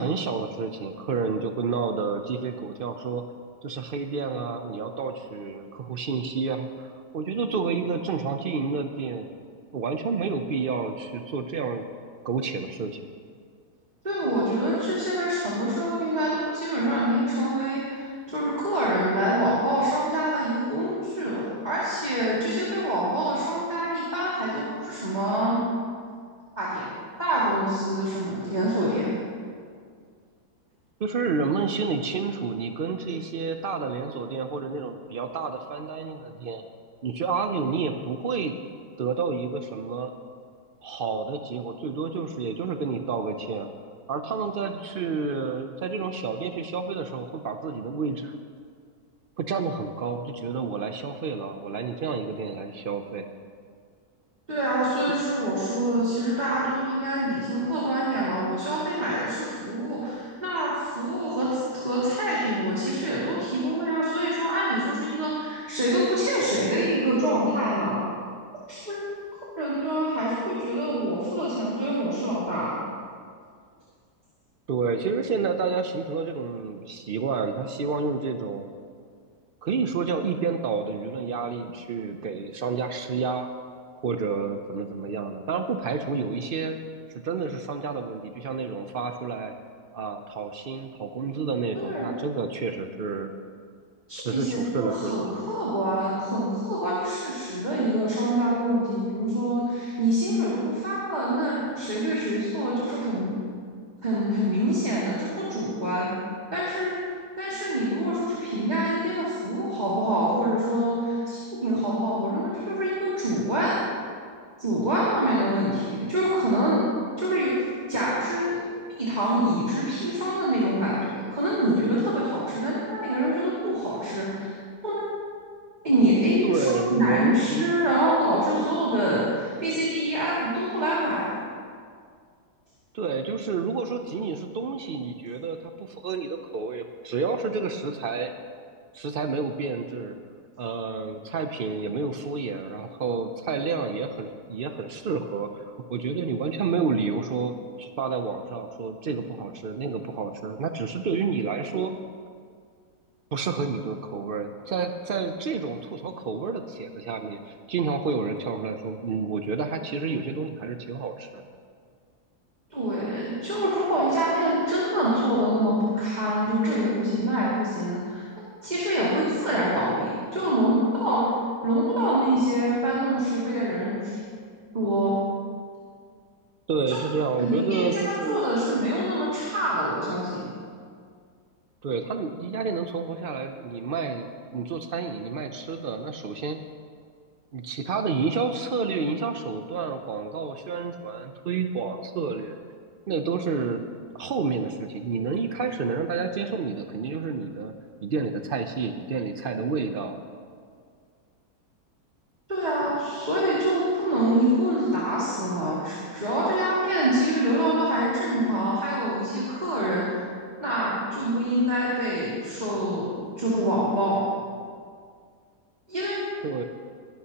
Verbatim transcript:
很小的事情，客人就会闹得鸡飞狗跳，说这是黑店啊，你要盗取客户信息啊。我觉得作为一个正常经营的店，完全没有必要去做这样苟且的事情。对，我觉得这现在很多时候应该都基本上已经成为就是个人来网购商家的一个工具了，而且这些对网购的商家一般还都不是什么大店、大公司、什么连锁店。就是人们心里清楚，你跟这些大的连锁店或者那种比较大的 fine dining 的店，你去 argue，你也不会得到一个什么好的结果，最多就是也就是跟你道个歉。而他们在去在这种小店去消费的时候，会把自己的位置会站得很高，就觉得我来消费了，我来你这样一个店来消费。对啊，所以是我说的，其实大家都应该理性客观一点嘛。我消费买的是服务，那服务和和菜品我其实也都提供了呀。所以说，按理说是一个谁都不欠谁的一个状态嘛。但是客人呢，还是会觉得我付了钱，所以我是老大。对，其实现在大家形成了这种习惯，他希望用这种可以说叫一边倒的舆论压力去给商家施压，或者怎么怎么样的。当然不排除有一些是真的是商家的问题，就像那种发出来啊讨薪、讨工资的那种，那这个确实是实事求是的事情。很客观、很客观事实的一个商家的问题。比如说，你薪水不发了，那谁对谁错，就是很很很明显的，这不主观。但是但是你如果说是评价一个店的服务好不好，或者说菜品好不好，我认为这就是一个主观主观方面的问题，就是可能就是甲之蜜糖，乙之砒霜的那种感觉。可能你觉得特别好吃，但是另外一个人觉得不好吃，不能你的说对，难吃，然后导致所有的 B、C、D、E、F 都不来买。对，就是如果说仅仅是东西，你觉得它不符合你的口味，只要是这个食材，食材没有变质，呃，菜品也没有敷衍，然后菜量也很也很适合，我觉得你完全没有理由说去发在网上说这个不好吃，那个不好吃，那只是对于你来说不适合你的口味儿。在在这种吐槽口味儿的帖子下面，经常会有人跳出来说，嗯，我觉得还其实有些东西还是挺好吃的。对，就如果一家店真的做的那么不堪，就这个不行那也不行，其实也会自然倒闭，就轮不到轮不到那些搬弄是非的人多。对，是这样，我觉肯定店得就是家做的是没有那么差的，我相信。对他，一家店能存活下来，你卖你做餐饮，你卖吃的，那首先你其他的营销策略、营销手段、广告宣传、推广策略，那都是后面的事情。你能一开始能让大家接受你的，肯定就是你的你店里的菜系，你店里菜的味道。对啊，所以就不能一棍子打死嘛。只只要这家店其实流量都还正常，还有一些客人，那就不应该被受就是网暴，因为对，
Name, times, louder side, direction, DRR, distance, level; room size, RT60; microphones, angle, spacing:
voice 1, 0.0-3.2 3.6-9.3 9.7-11.9 12.2-13.0 31.0-36.6 37.0-38.5 39.0-40.1 40.8-43.7 44.1-48.4 49.4-53.3 74.7-78.7 79.6-83.5 84.0-86.8 87.2-89.5 89.9-93.3 94.1-95.4 126.4-127.7 132.9-138.3 138.9-140.2 140.6-151.9 153.3-161.4 176.7-178.6 181.8-186.6 187.5-192.6 193.1-193.8 194.1-197.7 198.0-200.2 216.4-216.6, right 5 dB, 90° right, 7 dB, 0.4 m, -29 dB
voice 2, 14.0-25.6 26.6-26.9 27.2-29.1 54.5-68.0 68.7-69.0 69.6-72.8 91.7-92.1 94.1-103.3 104.0-106.1 106.5-106.9 107.4-113.8 114.6-116.8 117.2-117.6 117.9-118.6 119.0-124.5 124.8-125.0 125.8-131.4 162.7-168.2 168.6-171.3 171.6-174.1 174.7-175.2 176.9-177.0 177.4-178.0 178.3-180.5 202.5-210.3 210.6-214.3 215.9-216.4, right 1 dB, 25° right, -8 dB, 2.4 m, -25 dB
22.5 x 11.5 x 2.9 m, 2.1 s
omnidirectional pair, 1.8 m